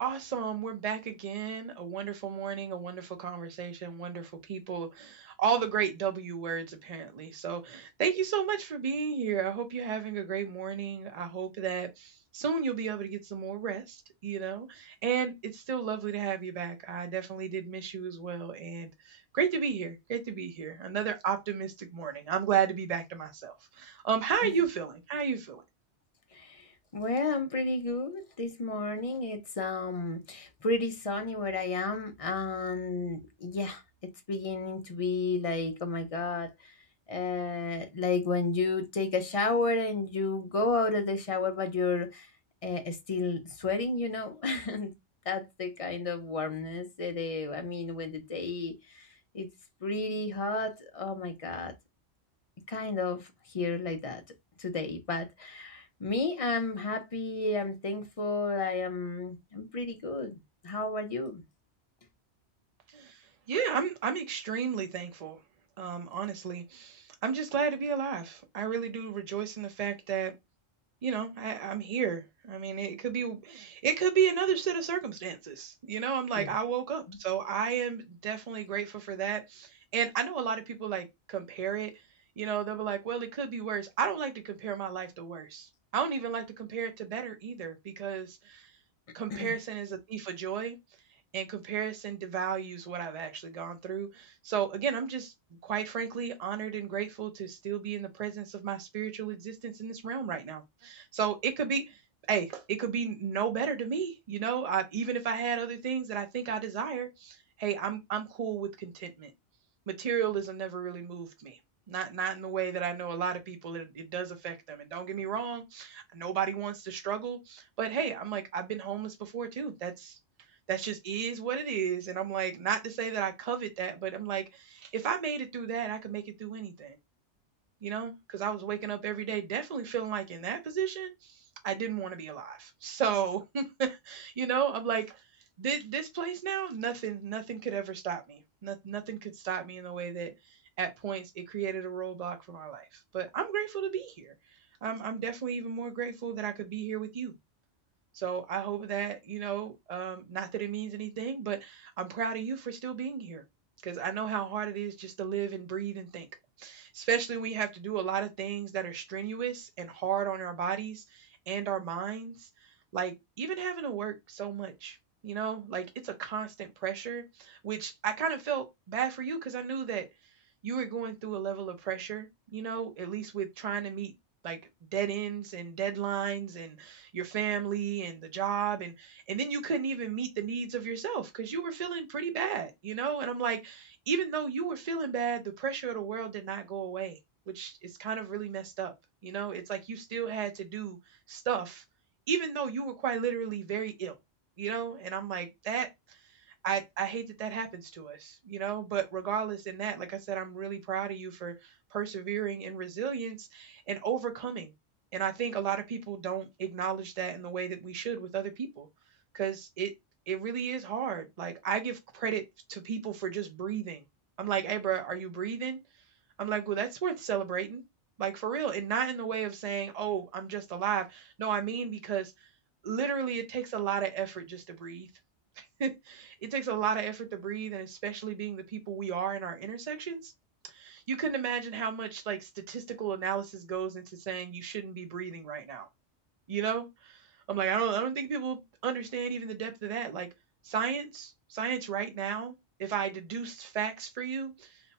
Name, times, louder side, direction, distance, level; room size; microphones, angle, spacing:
voice 1, 0.0-25.6 62.9-63.2 63.5-65.4 65.8-70.3 71.0-81.9 82.4-88.7 89.1-90.8 91.3-95.3 95.6-102.0 102.3-109.3 109.9-111.6 111.9-120.2 120.7-127.0 127.8-131.3 131.6-135.2 135.6-140.3 140.8-144.3 144.8-147.3 148.1-153.4 153.8-156.3 156.6-162.5 162.9-165.0 165.2-170.1 170.6-174.1 174.4-174.6 174.9-187.2 187.5-188.9 189.2-191.0 191.3-191.8 192.3-194.1 194.6-195.9 196.6-204.7 205.1-208.9 209.3-209.9 210.3-212.4 212.7-214.0 214.4-215.8 216.4-217.8 218.2-222.3 222.8-225.1 225.6-230.3 230.7-235.9 236.5-240.3 240.6-242.5 242.8-244.7, right 7 dB, 45° right, 0.6 m, -33 dB
voice 2, 26.3-33.8 34.3-36.7 37.1-42.3 42.6-44.9 45.3-49.1 49.3-49.5 49.8-51.7 52.7-54.2 54.6-60.4 60.6-61.4 76.3-76.5 77.1-77.2 89.3-89.5, left 3 dB, 40° left, 0.5 m, -32 dB
2.6 x 2.2 x 4.0 m
omnidirectional pair, 1.2 m